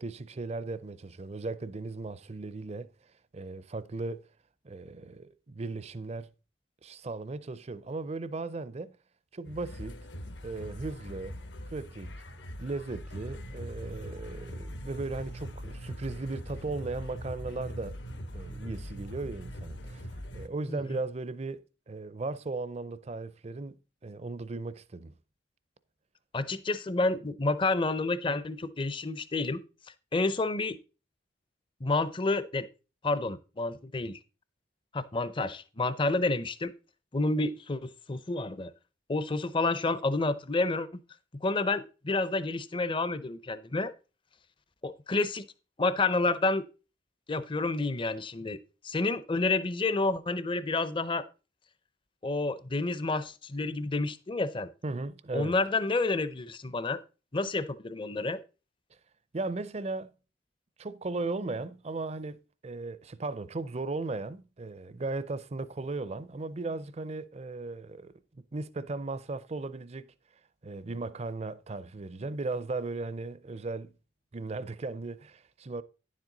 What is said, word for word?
değişik şeyler de yapmaya çalışıyorum. Özellikle deniz mahsulleriyle e, farklı e, birleşimler sağlamaya çalışıyorum. Ama böyle bazen de çok basit, e, hızlı, pratik, lezzetli e, ve böyle hani çok sürprizli bir tat olmayan makarnalar da e, yiyesi geliyor ya insan. E, o yüzden biraz böyle bir e, varsa o anlamda tariflerin e, onu da duymak istedim. Açıkçası ben bu makarna anlamında kendimi çok geliştirmiş değilim. En son bir mantılı de, pardon mantı değil. Ha mantar. Mantarlı denemiştim. Bunun bir sos- sosu vardı. O sosu falan şu an adını hatırlayamıyorum. Bu konuda ben biraz daha geliştirmeye devam ediyorum kendimi. O klasik makarnalardan yapıyorum diyeyim yani şimdi. Senin önerebileceğin o hani böyle biraz daha o deniz mahsulleri gibi demiştin ya sen. Hı hı, evet. Onlardan ne önerebilirsin bana? Nasıl yapabilirim onları? Ya mesela çok kolay olmayan ama hani e, şey pardon çok zor olmayan e, gayet aslında kolay olan ama birazcık hani e, nispeten masraflı olabilecek e, bir makarna tarifi vereceğim. Biraz daha böyle hani özel günlerde kendi şımarık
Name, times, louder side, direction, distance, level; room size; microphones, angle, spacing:
voice 1, 0.0-2.9 3.3-4.2 4.6-6.3 6.8-9.0 9.3-10.0 10.4-11.3 11.7-12.1 12.6-17.9 18.3-23.8 24.0-25.1 54.8-55.6 59.3-60.1 60.8-70.1 70.6-73.9 74.3-75.8, right 3 dB, 35° right, 0.5 m, -37 dB
sound 1, 9.5-20.5, equal, 70° left, 1.2 m, -41 dB
voice 2, 26.3-29.6 30.1-30.8 31.8-32.7 33.0-34.2 34.9-36.7 37.1-38.7 39.1-40.9 41.4-43.9 44.8-45.5 45.8-46.6 47.3-51.2 52.2-54.7 55.3-57.0 57.3-58.4, left 3 dB, 25° left, 0.6 m, -29 dB
10.0 x 7.4 x 3.9 m
head